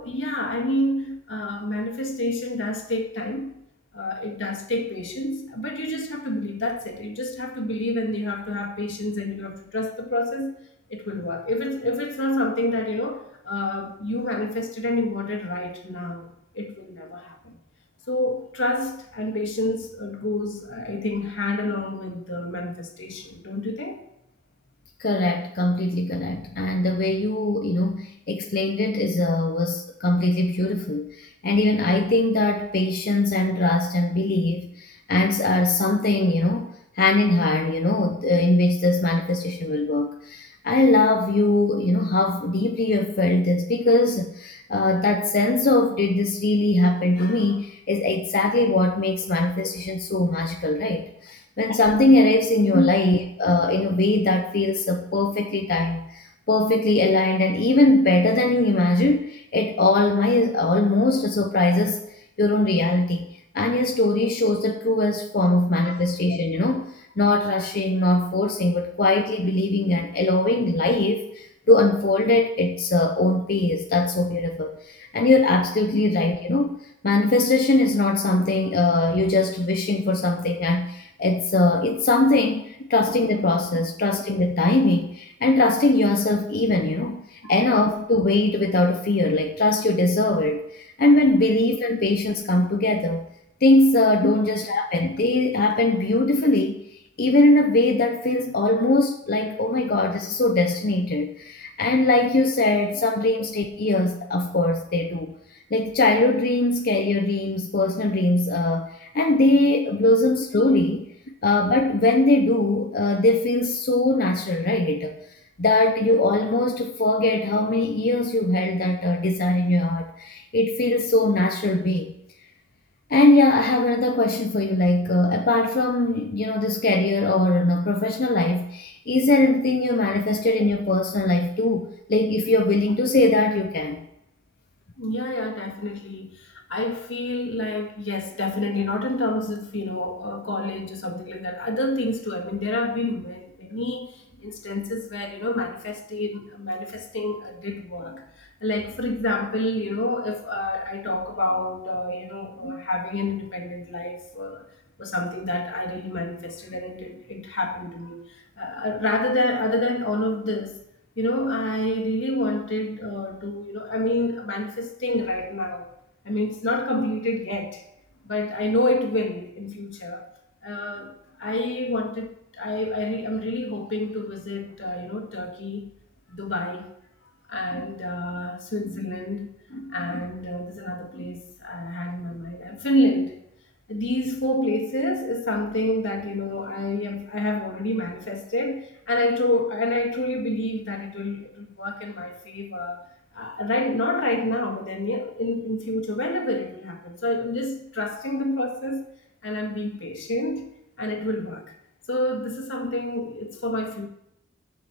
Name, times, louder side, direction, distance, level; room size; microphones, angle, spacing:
voice 1, 0.0-3.6 3.9-10.5 10.9-17.6 18.1-24.0 52.7-52.9 65.8-66.0 87.4-87.5 91.3-91.4 94.2-94.3 135.0-154.6 155.0-158.2 158.6-160.8 161.2-165.9 166.2-167.8 168.2-170.3 170.6-175.9 176.3-176.9 177.5-183.4 183.9-193.0 193.3-199.1 199.4-200.7 201.0-201.6 202.1-204.1, left 1 dB, 85° left, 1.7 m, -28 dB
voice 2, 25.0-36.7 37.0-62.0 62.4-63.3 63.5-66.9 67.2-76.8 77.0-93.2 93.6-96.7 97.2-105.4 105.7-111.1 111.4-115.2 115.6-122.1 123.1-134.1, left 2 dB, 50° left, 0.7 m, -21 dB
7.7 x 6.4 x 7.2 m
head